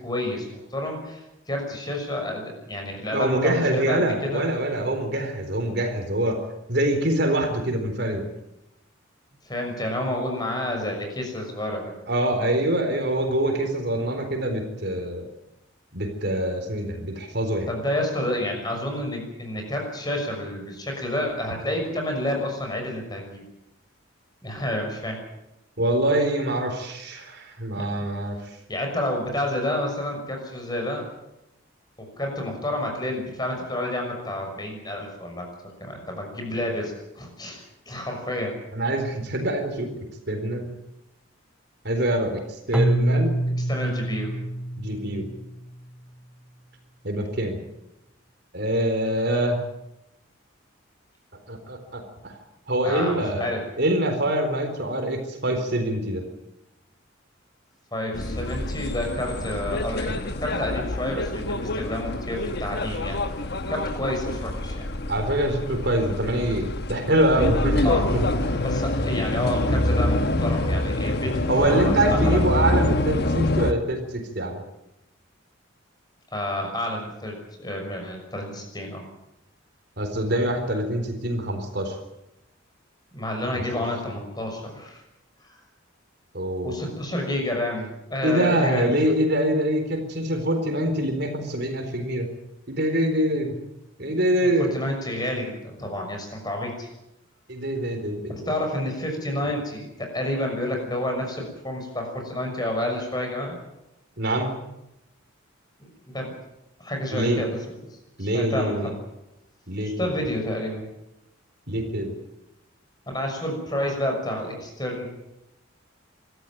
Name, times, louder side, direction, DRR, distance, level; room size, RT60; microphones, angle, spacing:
voice 1, 0.0-4.5 9.4-11.9 17.7-23.4 24.4-25.2 27.7-28.0 28.7-31.0 32.0-35.5 35.8-38.6 43.6-44.3 52.8-53.6 57.9-63.2 63.7-64.9 67.8-68.0 68.6-72.5 76.3-79.0 83.1-85.0 85.4-85.6 86.6-88.9 94.4-96.9 98.3-103.5 105.8-106.4 106.8-107.6 108.2-109.0 109.8-110.8 113.1-115.1, left 1 dB, 20° left, 2 dB, 6.2 m, -29 dB
voice 2, 3.1-6.4 6.7-8.2 12.1-15.3 15.9-17.7 25.8-28.6 38.7-40.7 41.8-43.4 44.8-45.3 47.0-47.6 48.5-49.6 51.5-52.3 52.7-53.5 53.8-56.2 65.1-68.2 71.5-74.6 80.0-82.0 83.5-83.6 86.3-86.8 88.2-92.3 92.7-93.5 94.0-94.7 97.5-98.4 104.2-104.5 107.1-107.4 108.2-108.9 109.7-109.9 111.7-112.1, right 1 dB, 55° right, 4 dB, 4.1 m, -25 dB
Keyboard (musical), 42.7-45.7, right 1 dB, 5° right, 1.2 m, -25 dB
sound 1, 58.1-73.7, left 1 dB, 50° left, 1.3 m, -26 dB
26.0 x 14.0 x 9.1 m, 0.90 s
head